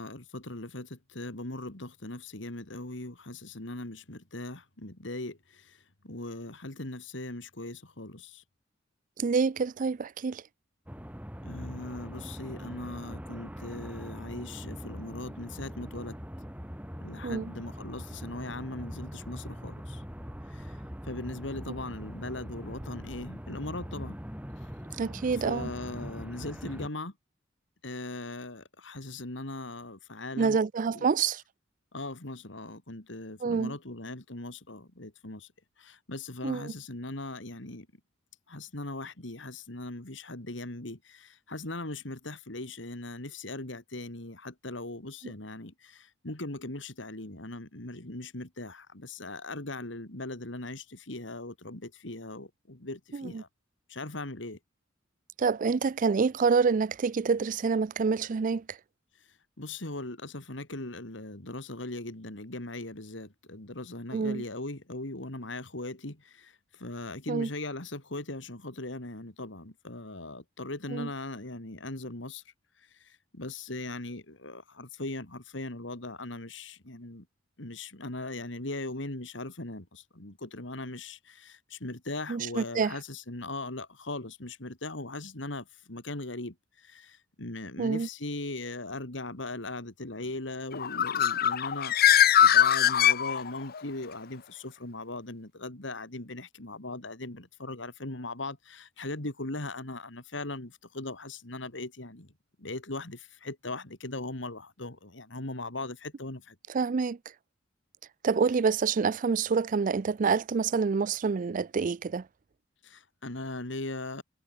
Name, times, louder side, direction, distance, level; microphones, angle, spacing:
voice 1, 0.0-5.8 6.0-8.4 11.4-16.2 17.0-20.0 20.5-20.8 21.0-24.2 25.4-27.1 27.8-30.6 30.9-31.0 31.9-35.5 35.8-37.9 38.5-53.5 53.9-54.6 59.6-72.4 73.0-77.3 77.6-91.9 92.4-102.3 102.6-106.6 112.8-114.2, left 2 dB, 70° left, 3.0 m, -39 dB
voice 2, 9.2-10.4 17.2-17.5 25.0-25.7 30.4-31.4 33.4-33.8 36.4-36.7 53.1-53.4 55.4-58.8 64.1-64.4 67.3-67.5 70.9-71.1 82.3-83.0 87.8-88.1 106.7-107.2 108.2-112.2, right 5 dB, 45° right, 0.4 m, -27 dB
sound 1, 10.9-26.9, equal, 10° right, 6.6 m, -42 dB
Bird, 90.7-93.8, left 10 dB, 50° left, 0.7 m, -22 dB
head